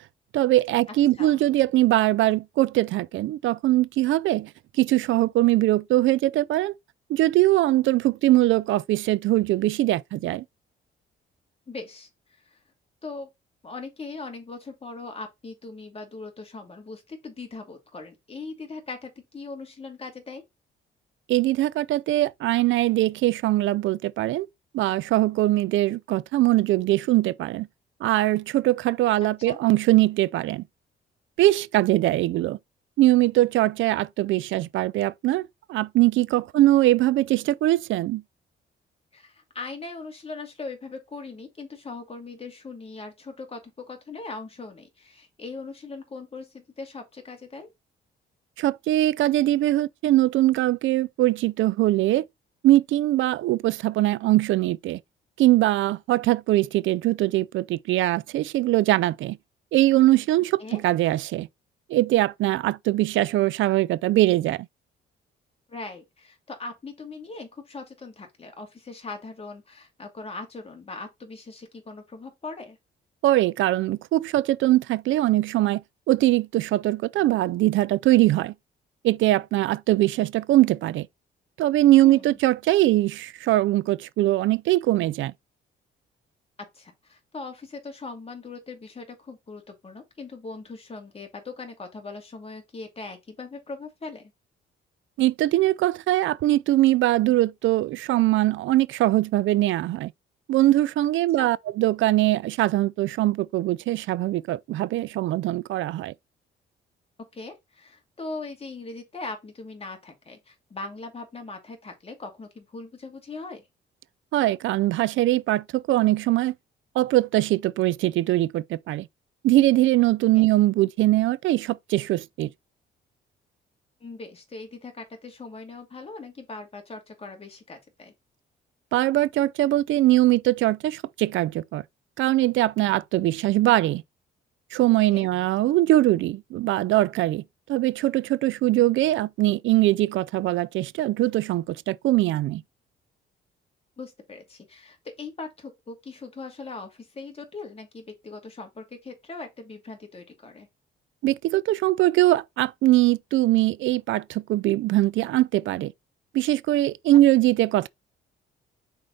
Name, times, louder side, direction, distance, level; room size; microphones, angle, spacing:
voice 1, 0.3-4.5 4.8-6.7 7.1-10.4 21.3-24.5 24.7-27.7 28.0-30.6 31.4-32.6 33.0-38.2 48.6-52.3 52.6-55.0 55.4-59.4 59.7-61.5 61.9-64.7 73.2-78.5 79.0-81.1 81.6-85.3 95.2-100.1 100.5-106.1 114.3-116.5 117.0-119.1 119.4-122.5 128.9-131.8 132.2-134.0 134.7-137.4 137.7-142.6 151.2-155.9 156.3-157.9, right 16 dB, 75° right, 0.4 m, -22 dB
voice 2, 11.7-12.1 12.5-12.6 13.0-13.3 13.6-20.4 29.4-29.6 39.1-47.7 60.6-60.8 65.7-72.8 82.0-82.3 86.7-94.3 101.3-101.5 107.3-113.6 120.3-120.4 124.0-128.1 135.1-135.3 144.0-150.7, left 3 dB, 30° left, 2.5 m, -40 dB
6.4 x 4.2 x 4.2 m
cardioid pair, 90°, 20 cm